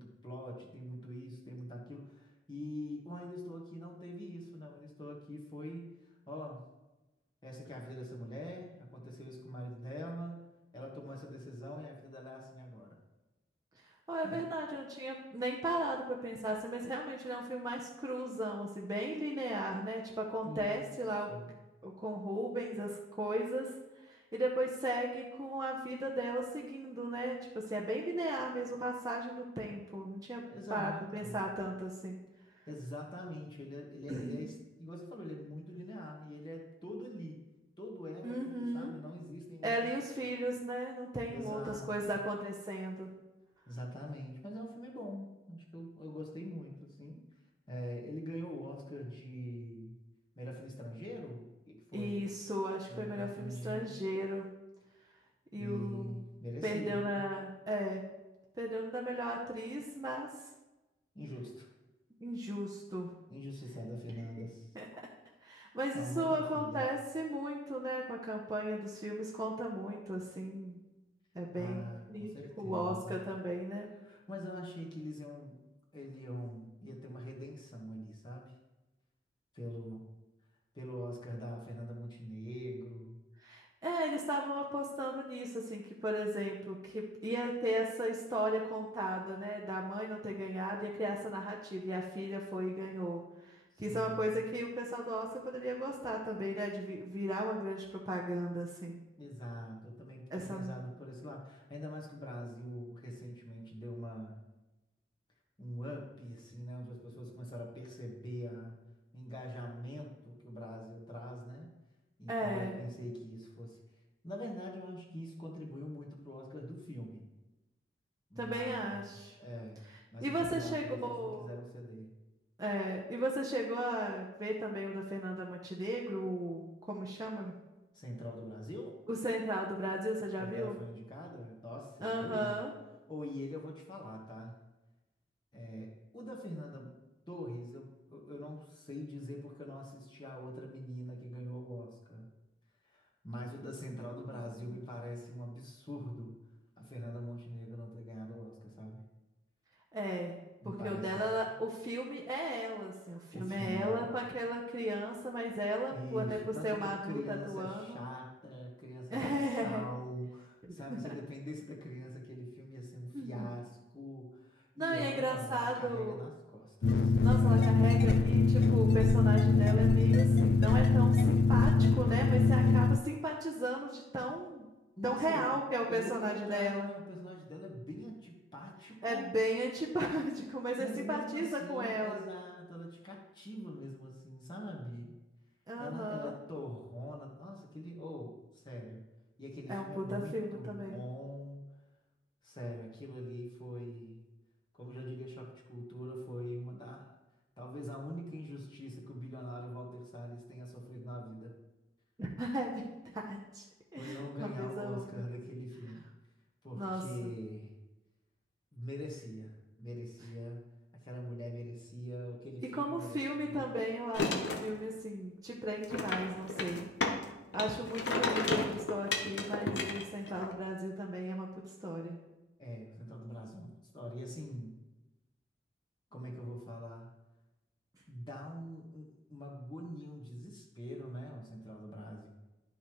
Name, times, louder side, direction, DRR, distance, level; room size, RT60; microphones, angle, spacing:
voice 1, 0.0-5.9 6.3-6.6 7.4-10.4 10.7-13.0 14.2-14.5 20.4-20.9 21.3-21.5 30.5-31.4 32.7-37.4 37.8-39.9 41.3-41.9 43.7-47.2 47.7-50.0 50.4-52.2 52.9-53.9 55.5-57.2 61.1-61.7 63.3-64.7 65.9-66.8 71.5-73.2 74.0-75.6 75.9-78.5 79.5-80.0 80.7-83.2 93.7-94.4 99.2-104.4 105.6-108.8 109.1-111.8 112.2-113.8 114.2-117.2 118.3-122.1 127.9-129.0 130.4-132.7 133.1-134.6 135.5-135.9 136.1-136.9 137.3-142.3 142.8-146.3 146.8-149.0 150.6-151.3 153.1-154.2 155.9-168.2 175.0-175.6 175.9-179.3 180.8-185.1 185.8-189.0 189.4-191.6 192.4-194.2 194.7-197.2 197.6-201.5 204.0-206.0 206.6-207.7 208.7-210.6 210.9-213.7 217.5-217.6 222.6-224.7 226.1-227.1 228.1-232.3, equal, 25° left, -1 dB, 1.3 m, -44 dB
voice 2, 14.1-21.3 21.8-23.7 24.1-30.4 30.7-32.2 34.1-34.5 38.2-38.9 39.6-43.1 51.9-54.5 55.5-56.2 56.6-58.1 58.6-60.3 62.2-63.1 64.7-65.0 65.4-70.8 71.3-72.3 72.6-73.9 83.4-99.0 100.3-100.8 112.3-112.8 118.4-119.3 120.2-121.5 122.6-127.5 129.1-130.8 132.0-132.7 144.3-144.4 149.9-150.4 150.6-158.0 159.1-159.8 160.7-161.0 163.1-163.5 164.8-166.2 167.2-174.7 175.0-176.9 179.0-182.2 185.7-186.3 189.7-191.0 202.2-203.6 203.9-205.2 206.8-207.3 212.6-216.9 217.5-222.1, right 1 dB, 20° right, -1 dB, 0.7 m, -36 dB
sound 1, 166.8-173.0, left 4 dB, 65° left, 0.3 m, -25 dB
sound 2, 214.1-214.7 215.8-217.3 217.5-220.5, left 3 dB, 85° left, 0.9 m, -33 dB
11.5 x 5.4 x 3.1 m, 1.0 s
head